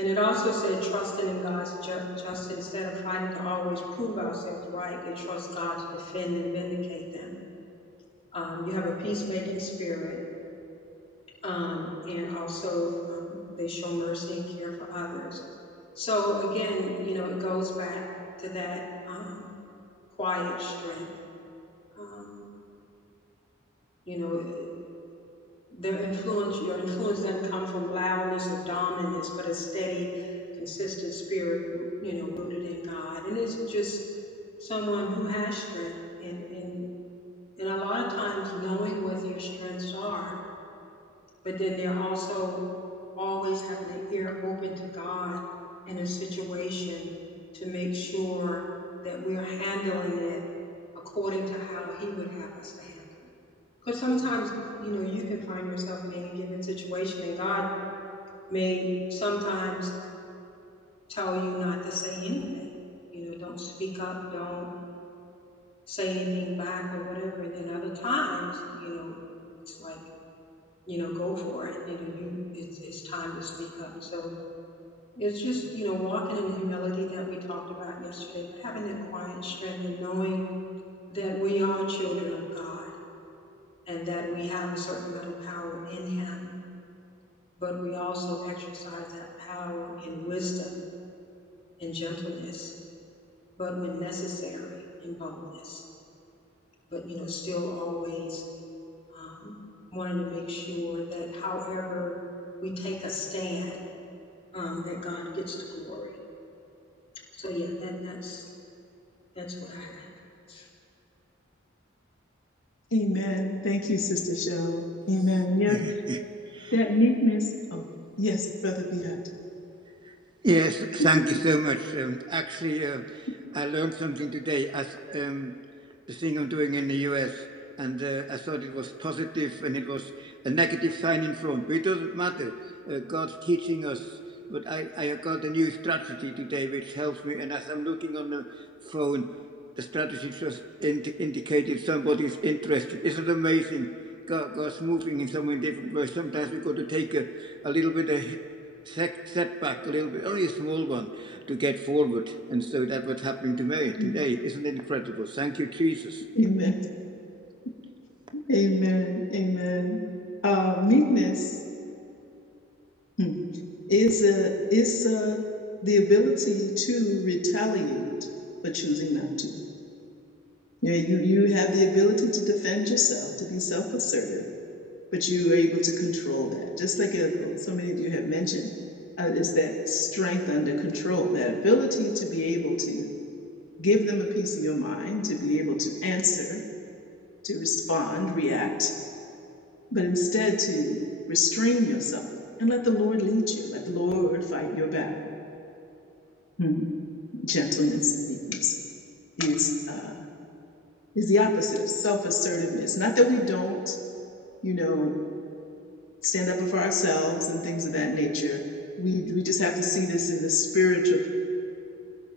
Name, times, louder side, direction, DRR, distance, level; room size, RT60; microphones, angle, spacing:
voice 1, 0.0-7.4 8.3-10.2 11.4-15.4 16.0-18.1 18.4-19.5 20.2-21.1 22.0-22.5 24.1-24.9 25.7-34.0 34.6-36.9 37.6-40.3 41.4-42.6 43.2-45.4 45.9-47.1 47.5-48.6 49.0-50.4 50.9-53.2 53.8-57.7 58.5-59.9 61.1-62.7 63.1-64.7 65.9-69.2 69.7-70.0 70.9-74.3 75.2-80.5 81.1-82.9 83.9-86.6 87.6-90.8 91.8-92.7 93.6-95.8 96.9-98.4 99.1-99.6 99.9-102.1 102.6-103.9 104.5-106.2 107.4-108.5 109.3-110.1 110.5-110.7, left 1 dB, 30° left, -3 dB, 4.2 m, -32 dB
voice 2, 112.9-116.0 116.7-117.9 118.2-119.2 154.0-154.1 156.4-156.8 158.3-160.0 160.4-161.6 163.2-163.4 163.9-165.4 165.8-168.1 168.6-169.6 170.8-174.4 175.1-178.7 179.2-183.1 183.8-186.6 187.4-188.9 189.9-192.3 192.6-195.3 196.6-196.8 197.4-198.7 199.4-200.2 201.1-204.0 204.6-205.1 206.2-208.6 209.0-211.3, left 2 dB, 90° left, 2 dB, 2.5 m, -25 dB
voice 3, 115.7-116.2 116.5-116.7 120.0-120.1 120.4-123.3 123.5-125.5 126.1-127.4 127.8-132.5 132.9-134.1 134.5-138.4 138.8-139.3 139.8-143.9 144.3-148.4 148.9-156.2, right 1 dB, 25° right, 8 dB, 0.8 m, -28 dB
29.5 x 16.5 x 7.4 m, 2.8 s
head